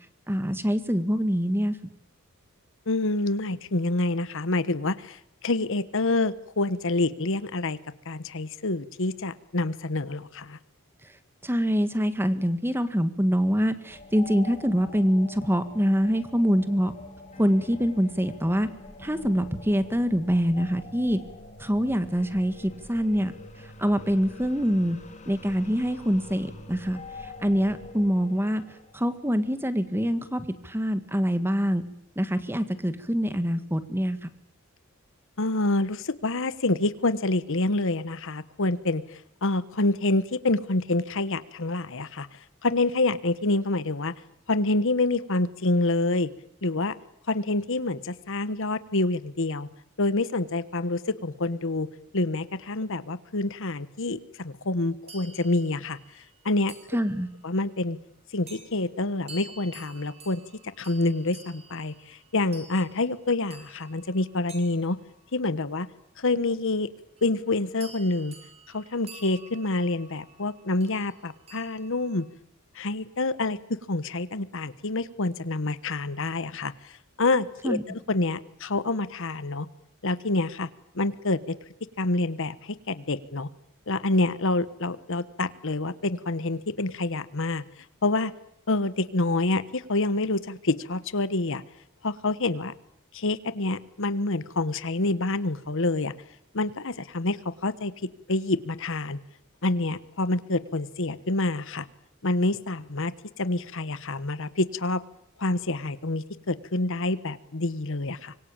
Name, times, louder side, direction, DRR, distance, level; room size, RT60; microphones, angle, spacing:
voice 1, 0.3-1.8 11.4-16.9 17.4-18.7 19.0-21.2 21.6-23.3 23.8-25.0 25.3-28.6 28.9-31.8 32.2-34.3 56.9-57.3 77.6-77.8, equal, 10° right, 11 dB, 1.9 m, -25 dB
voice 2, 2.9-7.8 8.0-10.6 35.4-44.1 44.5-46.3 46.6-46.9 47.3-49.7 50.0-51.9 52.1-56.7 57.4-58.0 58.3-60.4 60.8-65.0 65.3-65.9 66.2-66.9 67.2-68.4 68.7-72.2 72.7-79.7 80.0-80.7 80.9-81.6 82.0-83.5 83.9-87.6 88.0-88.3 88.7-91.6 92.0-92.7 93.1-96.1 96.5-99.2 99.6-101.9 102.2-105.0 105.4-108.3, left 2 dB, 60° left, 15 dB, 1.2 m, -27 dB
sound 1, 13.9-30.1, left 2 dB, 35° left, 5.2 m, -45 dB
sound 2, 55.1-57.5 58.5-58.8 59.3-65.6 67.2-67.4 67.8-72.2, right 3 dB, 30° right, 6.5 m, -50 dB
25.5 x 23.5 x 8.8 m, 0.73 s
head